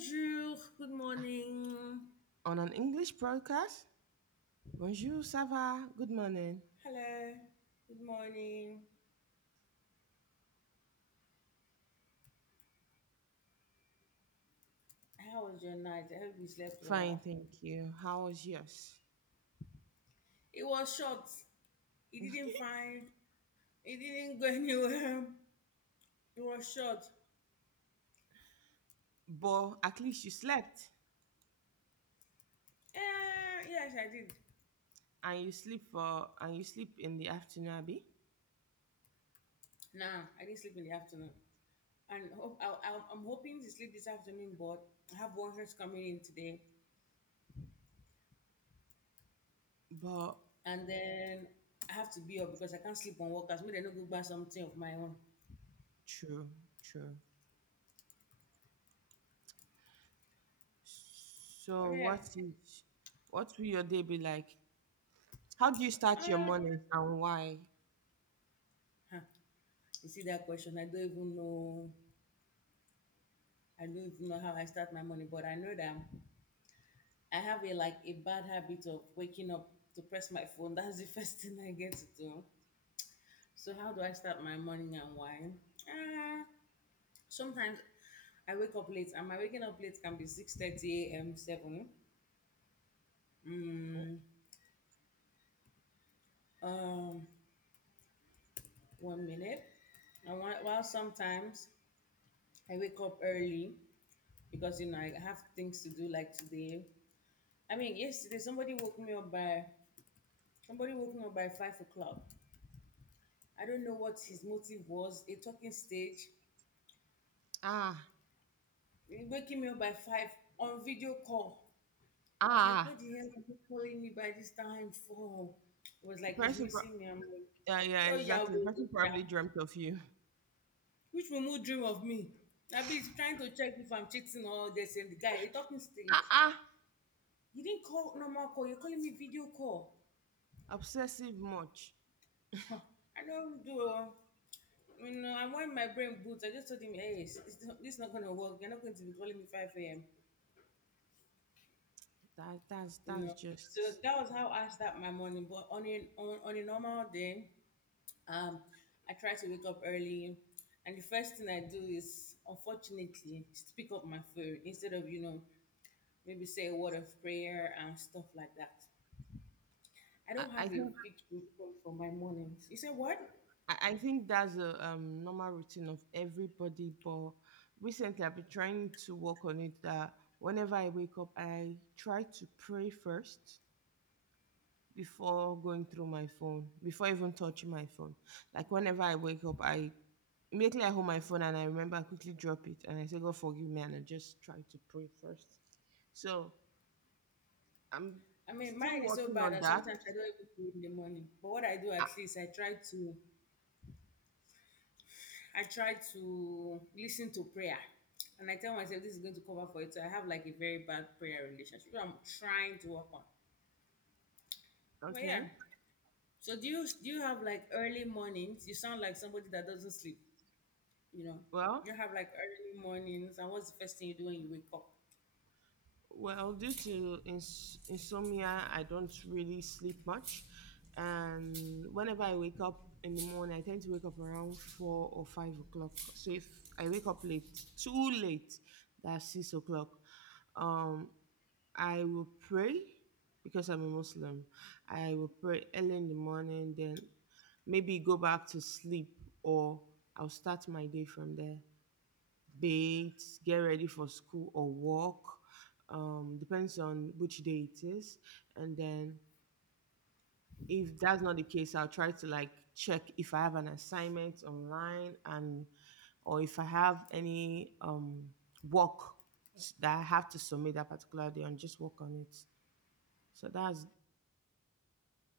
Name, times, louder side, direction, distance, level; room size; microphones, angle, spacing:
voice 1, 0.0-2.1 4.7-4.8 6.8-7.5 7.9-8.9 15.2-17.2 20.5-21.4 22.1-23.1 23.8-25.4 26.4-27.1 32.9-34.4 39.9-41.4 42.1-46.6 47.5-47.7 50.6-51.5 51.8-55.2 61.8-62.2 66.2-66.7 69.1-69.3 69.9-71.9 73.8-76.2 77.3-79.7 80.0-82.5 83.0-86.6 87.3-91.9 93.4-94.2 96.6-97.3 98.6-98.7 99.0-101.7 102.7-103.8 104.5-106.9 107.7-109.8 110.7-112.3 113.6-116.3 119.1-121.6 122.5-125.6 126.0-127.5 128.0-129.2 131.1-132.4 132.7-136.1 137.5-139.9 140.7-140.8 142.6-142.9 143.2-144.2 144.9-150.1 150.6-150.7 153.1-153.3 153.7-157.5 158.3-160.4 160.8-165.5 166.3-168.7 169.3-169.4 170.0-173.4 198.5-203.2 203.8-204.0 204.5-204.6 205.1-207.9 208.2-213.2 214.5-214.6 215.1-215.5 216.4-220.2 221.1-221.5 221.8-224.9 260.6-260.7, left 4 dB, 35° left, 0.5 m, -42 dB
voice 2, 2.4-3.8 4.8-6.6 16.9-18.9 22.2-22.6 29.3-30.9 35.2-38.0 49.9-50.4 56.1-57.2 60.9-61.3 61.7-62.8 63.3-64.5 65.6-67.7 93.9-94.0 117.6-118.1 122.4-122.9 126.4-126.8 127.7-130.1 132.8-132.9 136.1-136.6 140.7-141.9 142.5-142.7 152.4-153.6 170.4-170.9 173.7-177.3 177.8-180.1 180.4-183.6 185.0-189.9 190.5-194.6 194.9-195.4 196.2-196.5 197.9-198.2 198.8-199.8 202.0-202.1 215.0-215.5 221.5-221.8 226.1-232.7 233.0-236.5 236.8-241.1 241.7-242.9 243.5-247.1 247.7-249.1 249.4-249.8 250.2-251.6 252.5-259.2 260.7-262.5 262.8-268.3 268.6-269.1 269.6-272.4 273.4-273.9, right 8 dB, 75° right, 0.4 m, -38 dB
sound 1, 226.2-237.9, right 4 dB, 30° right, 6.0 m, -54 dB
20.5 x 13.0 x 2.7 m
head